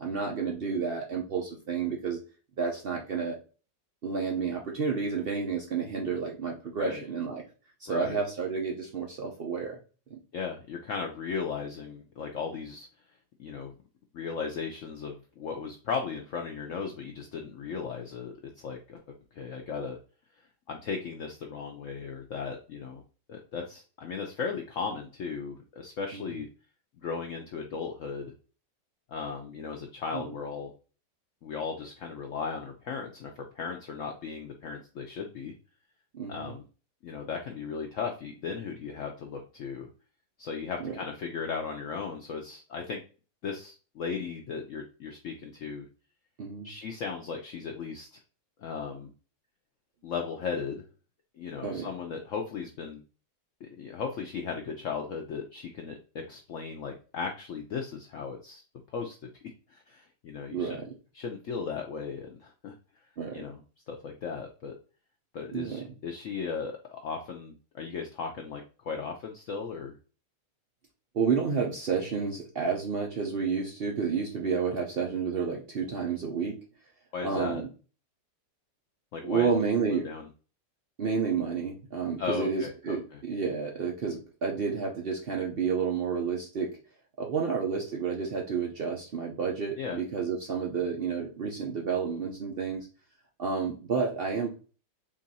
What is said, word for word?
I'm not going to do that impulsive thing because that's not going to land me opportunities. And if anything, it's going to hinder like my Right. progression in life. So I Right. have started to get just more self-aware. Yeah, you're kind of realizing like all these, you know, realizations of what was probably in front of your nose, but you just didn't realize it. It's like, "O- okay, I gotta, I'm taking this the wrong way or that, you know, that, that's, I mean, that's fairly common too, Mhm. especially growing into adulthood. Um, you know, as a child, we're all, we all just kind of rely on our parents. And if our parents are not being the parents they should be, Mhm. um, you know, that can be really tough. You, then who do you have to look to? So you have to kind Right. of figure it out on your own. So it's, I think this lady that you're you're speaking to, Mhm. she sounds like she's at least um, level-headed. You know, Oh yeah. someone that hopefully has been, y- hopefully she had a good childhood that she can e- explain like actually this is how it's supposed to be. You know, you shouldn't Right. shouldn't feel that way and you Right. know stuff like that. But but is Yeah. sh is she, uh, often are you guys talking, like, quite often still, or Well, we don't have sessions as much as we used to because it used to be I would have sessions with her like two times a week. why is that? Um, Like, why is well, it slowed mainly down? mainly money, um, because Oh, it is okay, it okay. yeah, because I did have to just kind of be a little more realistic. Uh, well, not realistic, but I just had to adjust my budget Yeah, because of some of the, you know, recent developments and things. Um, but I am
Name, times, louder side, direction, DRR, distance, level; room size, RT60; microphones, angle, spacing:
voice 1, 0.0-2.2 2.6-3.4 4.0-7.4 7.8-9.8 10.1-10.2 26.1-26.4 30.1-30.3 36.1-36.5 40.8-41.0 46.4-46.7 51.6-51.9 60.5-60.9 63.2-63.5 65.5-65.9 71.1-76.6 77.2-77.7 79.2-80.1 81.0-86.8 87.2-92.9 93.4-94.6, right 5 dB, 75° right, 0 dB, 0.5 m, -30 dB
voice 2, 7.9-8.2 10.3-12.9 13.4-13.7 14.1-19.0 19.3-20.0 20.7-23.0 23.3-26.5 27.0-28.3 29.1-30.7 31.4-35.5 36.3-36.6 37.0-39.9 40.4-43.0 43.4-45.9 46.6-48.2 48.6-49.1 50.0-50.8 51.4-53.0 53.6-58.6 58.9-59.3 59.7-60.8 61.1-62.7 63.3-63.6 63.9-64.8 65.3-69.9 77.1-77.6 79.1-79.5 79.9-80.3 82.2-83.0 89.8-90.0, left 5 dB, 70° left, 3 dB, 0.7 m, -36 dB
3.8 x 2.5 x 4.0 m, 0.36 s
omnidirectional pair, 1.8 m